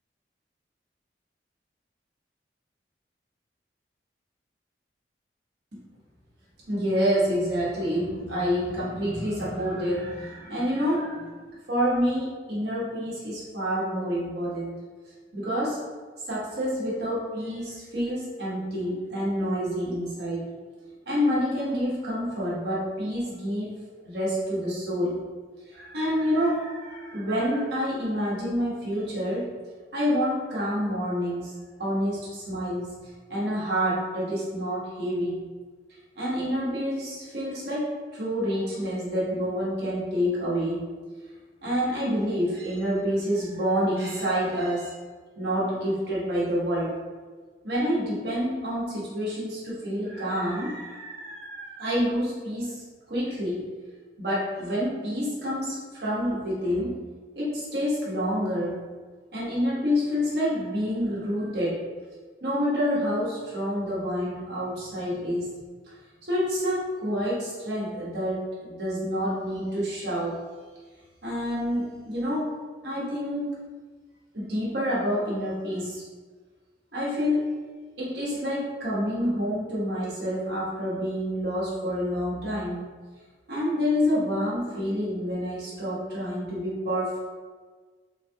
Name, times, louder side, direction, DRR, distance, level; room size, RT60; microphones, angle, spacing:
voice 1, 6.7-11.3 11.7-14.7 15.3-15.8 16.2-20.4 21.1-23.8 24.0-25.1 25.7-29.5 29.9-31.5 31.8-33.0 33.3-35.4 36.2-40.8 41.6-44.9 45.4-46.9 47.6-52.8 53.1-53.7 54.2-57.0 57.3-58.8 59.3-61.8 62.4-65.5 66.3-70.3 71.2-72.5 72.8-73.5 74.3-76.1 76.9-77.5 78.0-82.9 83.5-87.2, equal, 65° right, -7 dB, 1.2 m, -28 dB
3.8 x 2.3 x 2.7 m, 1.4 s
head